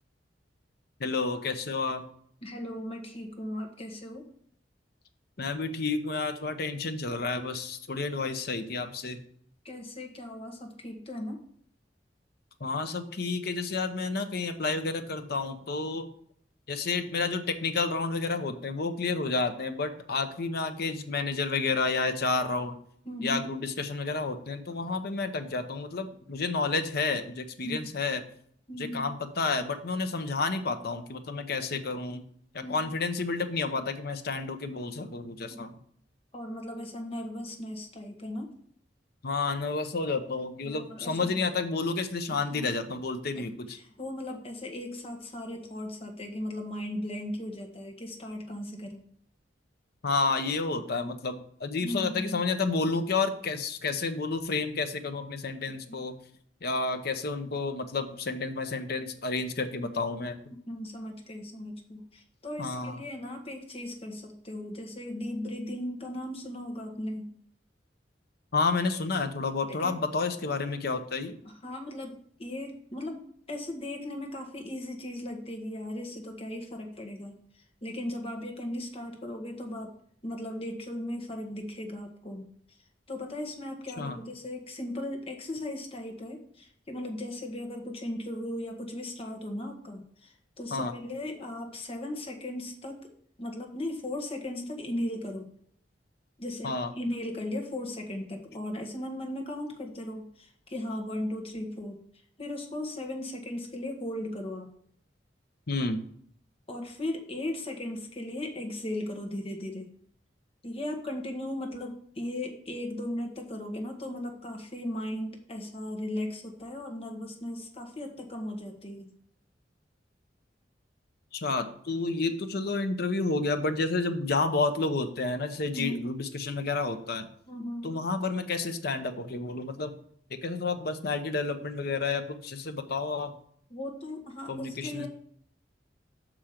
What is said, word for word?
Hello, कैसे हो आप? हेलो। मैं ठीक हूँ, आप कैसे हो? मैं भी ठीक हूँ यार, थोड़ा टेंशन चल रहा है, बस थोड़ी एडवाइस चाहिए थी आपसे। कैसे, क्या हुआ? सब ठीक तो है ना? हाँ, सब ठीक है। जैसे यार मैं ना कहीं अप्लाई वगैरह करता हूँ तो जैसे मेरा जो टेक्निकल राउंड वगैरह होते हैं वो क्लियर हो जाते हैं, बट आखिरी में आके मैनेजर वगैरह या एच आर राउंड या हम्म। ग्रुप डिस्कशन वगैरह होते हैं तो वहां पे मैं अटक जाता हूँ। मतलब मुझे नॉलेज है, मुझे हम्म। एक्सपीरियंस है, मुझे हम्म। काम पता है, बट मैं उन्हें समझा नहीं पाता हूँ कि मतलब मैं कैसे करूँ, या हम्म। कॉन्फिडेंस ही बिल्डअप नहीं हो पाता कि मैं स्टैंड होके बोल सकूँ कुछ ऐसा। और मतलब ऐसा नर्वसनेस टाइप है ना? हाँ, नर्वस हो जाता हूँ कि मतलब और ऐसा समझ नहीं आता कि बोलूँ कि, इसलिए शांति रह जाता हूँ, बोलते नहीं कुछ। वो मतलब ऐसे एक साथ सारे थॉट्स आते हैं कि मतलब माइंड ब्लैंक ही हो जाता है कि स्टार्ट कहाँ से करें। हाँ, ये होता है, मतलब अजीब सा हो जाता है कि हम्म। समझ नहीं आता बोलूँ क्या और कैस, कैसे बोलूँ, फ्रेम कैसे करूँ अपने सेंटेंस को, या कैसे उनको मतलब सेंटेंस बाय सेंटेंस अरेंज करके बताऊँ मैं। हम्म, समझ गई समझ गई। तो इसके हाँ। लिए ना आप एक चीज कर सकते हो, जैसे डीप ब्रीथिंग का नाम सुना होगा आपने। हाँ, मैंने सुना है थोड़ा बहुत, थोड़ा आप बताओ इसके बारे में क्या होता है ये। हाँ मतलब ये मतलब ऐसे देखने में काफी इजी चीज लगती है कि यार इससे तो क्या ही फर्क पड़ेगा। लेकिन जब आप ये करनी स्टार्ट करोगे तो बात मतलब लिटरल में फर्क दिखेगा आपको। तो पता है इसमें आप क्या अच्छा। करो, जैसे एक सिंपल एक्सरसाइज टाइप है कि मतलब जैसे भी अगर कुछ इंटरव्यू या कुछ भी स्टार्ट हो ना आपका, तो उससे हाँ। पहले आप सेवन सेकेंड्स तक, मतलब नहीं, फोर सेकेंड्स तक इनहेल करो। जैसे हाँ। इनहेल कर लिया फोर सेकंड तक और ऐसे मन मन में काउंट करते रहो कि हाँ वन टू थ्री फोर। फिर उसको सेवन सेकंड्स के लिए होल्ड करो आप। हम्म। और फिर एट सेकंड्स के लिए एक्सेल करो धीरे धीरे। ये आप कंटिन्यू मतलब ये एक दो मिनट तक करोगे ना तो मतलब काफी माइंड ऐसा रिलैक्स होता है और नर्वसनेस काफी हद तक कम हो जाती है। अच्छा, तो ये तो चलो इंटरव्यू हो गया, बट जैसे जब जहाँ बहुत लोग होते हैं ना, जैसे जी हम्म। ग्रुप डिस्कशन वगैरह होता है, तो हम्म। वहां पर मैं कैसे स्टैंड अप होके बोलूँ, मतलब एक ऐसे थोड़ा पर्सनैलिटी डेवलपमेंट वगैरह या कुछ जैसे बताओ आप। वो तो हाँ उसके कम्युनिकेशन।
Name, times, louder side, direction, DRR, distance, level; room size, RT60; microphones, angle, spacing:
voice 1, 1.0-2.1 5.4-9.2 12.6-16.1 16.7-22.8 23.2-28.3 28.8-32.2 32.5-35.7 39.2-43.5 50.0-56.2 56.6-60.4 62.6-63.0 68.5-71.4 84.0-84.2 90.7-90.9 96.6-96.9 105.7-106.0 121.3-127.3 127.8-130.0 130.4-133.3 134.5-135.1, left 3 dB, 60° left, 8 dB, 0.8 m, -30 dB
voice 2, 2.4-4.2 9.6-11.4 23.0-23.5 27.6-27.9 28.7-29.1 32.6-32.8 35.5-35.6 36.3-38.5 40.6-41.4 42.3-42.8 43.3-43.5 43.8-49.0 51.8-52.4 55.7-56.0 60.7-67.3 69.7-69.9 71.4-77.4 77.8-79.9 80.2-82.5 83.1-93.0 93.4-95.5 96.4-102.0 102.4-104.7 106.7-109.9 110.6-119.1 125.7-126.1 127.5-127.9 133.7-135.1, left 1 dB, 35° left, 2 dB, 1.4 m, -37 dB
6.1 x 5.0 x 5.8 m, 0.64 s
head